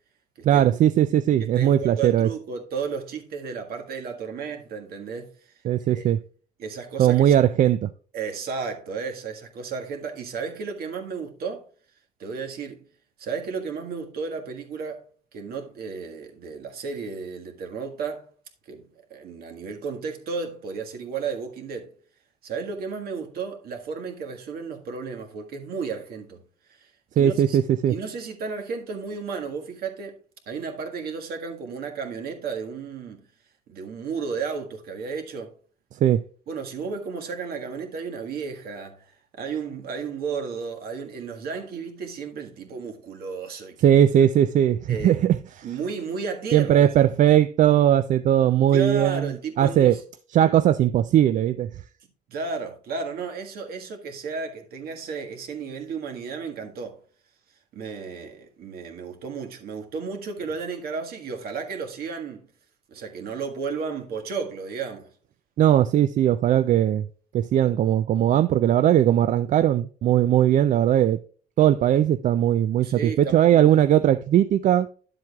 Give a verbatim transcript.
Que Claro, estén, sí, sí, sí, que sí, es muy estén viendo el flashero eso. truco, todos los chistes de la parte de la tormenta, ¿entendés? Sí, sí, Eh, sí. esas Como cosas que muy son... argento. Exacto, esa, esas cosas argentas. ¿Y sabes qué es lo que más me gustó? Te voy a decir, ¿sabes qué es lo que más me gustó de la película? Que no, eh, de la serie del Eternauta, que en- a nivel contexto podría ser igual a The Walking Dead. ¿Sabes lo que más me gustó? La forma en que resuelven los problemas, porque es muy argento. Y Sí, no sí, sé sí, si, sí, y no sí. sé si tan argento es muy humano. Vos fíjate, hay una parte que ellos sacan como una camioneta de un, de un muro de autos que había hecho. Sí, Bueno, si vos ves cómo sacan la camioneta, hay una vieja, hay un, hay un gordo, hay un- en los Yankees, viste, siempre el tipo musculoso, y que, sí, sí, sí, sí. eh, muy, muy a Siempre es tierras. perfecto, hace todo muy Claro, el bien. tipo no, Hace s- ya cosas imposibles, ¿viste? claro, claro, no, eso, eso que sea, que tenga ese, ese nivel de humanidad me encantó. Me, me, me gustó mucho, me gustó mucho que lo hayan encarado así y ojalá que lo sigan, o sea, que no lo vuelvan pochoclo, digamos. No, sí, sí, ojalá que, que sigan como, como van, porque la verdad que como arrancaron muy, muy bien, la verdad que todo el país está muy, muy Sí, satisfecho. estamos Hay muy alguna que contentos. otra crítica,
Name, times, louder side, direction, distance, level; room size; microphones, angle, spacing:
voice 1, 0.4-2.3 5.6-6.2 7.0-7.9 27.2-27.9 35.9-36.2 43.8-45.7 46.5-49.9 50.3-51.7 65.6-67.1 67.3-71.2 71.6-74.9, right 11 dB, 50° right, 0.4 m, -19 dB
voice 2, 1.5-5.3 5.8-6.1 6.6-7.3 8.1-11.6 12.2-12.8 13.2-15.0 15.3-18.3 18.7-22.0 22.4-26.4 26.7-26.9 27.2-27.6 27.9-30.2 30.5-33.2 33.7-35.5 36.5-39.0 39.4-43.9 44.9-45.3 45.6-46.9 48.7-50.0 52.3-57.0 57.7-62.5 62.9-65.1 72.8-73.8, right 5 dB, 65° right, 1.6 m, -33 dB
11.0 x 7.6 x 2.3 m
cardioid pair, 110°, 17 cm